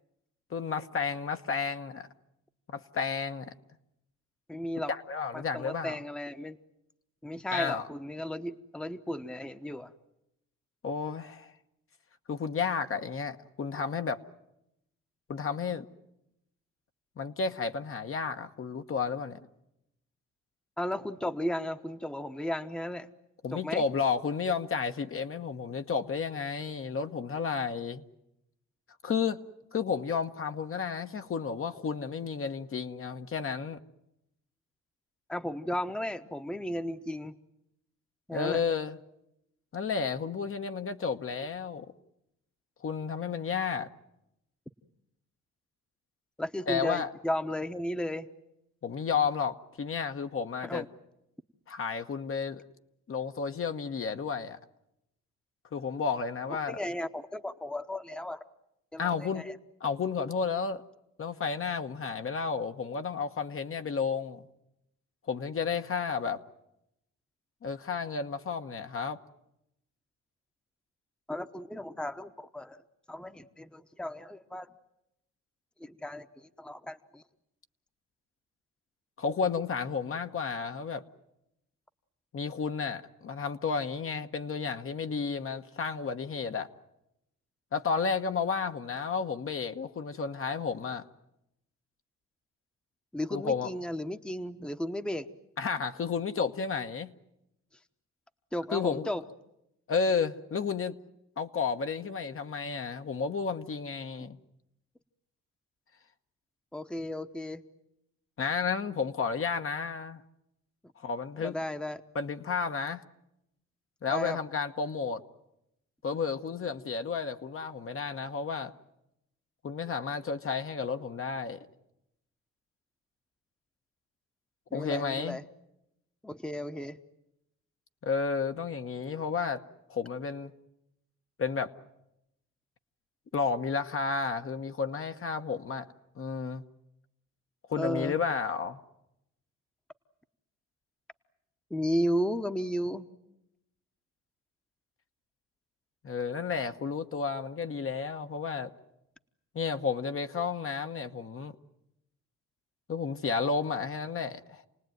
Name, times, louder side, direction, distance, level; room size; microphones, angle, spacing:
voice 1, 0.5-2.1 2.7-3.5 4.9-6.0 7.5-7.9 10.8-11.5 12.3-14.2 15.3-15.9 17.2-19.4 23.4-28.0 29.0-29.4 29.7-33.8 38.3-39.0 39.7-41.9 42.8-43.9 46.7-47.1 48.8-50.9 51.7-52.6 53.1-54.6 55.7-56.8 59.0-59.5 59.8-60.8 61.2-64.5 65.3-66.4 67.6-69.2 79.2-81.0 82.3-86.7 87.7-91.0 93.3-93.7 95.6-97.1 98.7-99.1 99.9-101.0 101.4-104.4 108.4-110.2 111.0-111.6 112.1-113.0 114.0-115.2 116.0-118.7 119.6-121.7 124.7-125.4 128.0-129.6 129.9-130.5 131.4-131.7 133.3-135.9 136.2-136.6 137.7-138.8 146.0-148.7 149.5-151.5 152.9-154.6, left 5 dB, 45° left, 1.2 m, -32 dB
voice 2, 4.5-4.9 5.3-6.6 7.2-9.9 20.8-23.1 23.5-23.9 35.3-37.3 38.3-38.6 46.4-48.3 50.6-50.9 56.7-58.4 58.9-59.6 71.3-72.8 73.1-74.7 75.8-77.2 93.1-95.3 98.5-99.2 106.7-107.6 111.4-112.0 114.1-114.4 124.7-125.4 126.2-127.0 137.7-138.1 141.7-143.1, equal, 5° left, 1.0 m, -34 dB
28.5 x 19.0 x 9.3 m
cardioid pair, 90°, 30 cm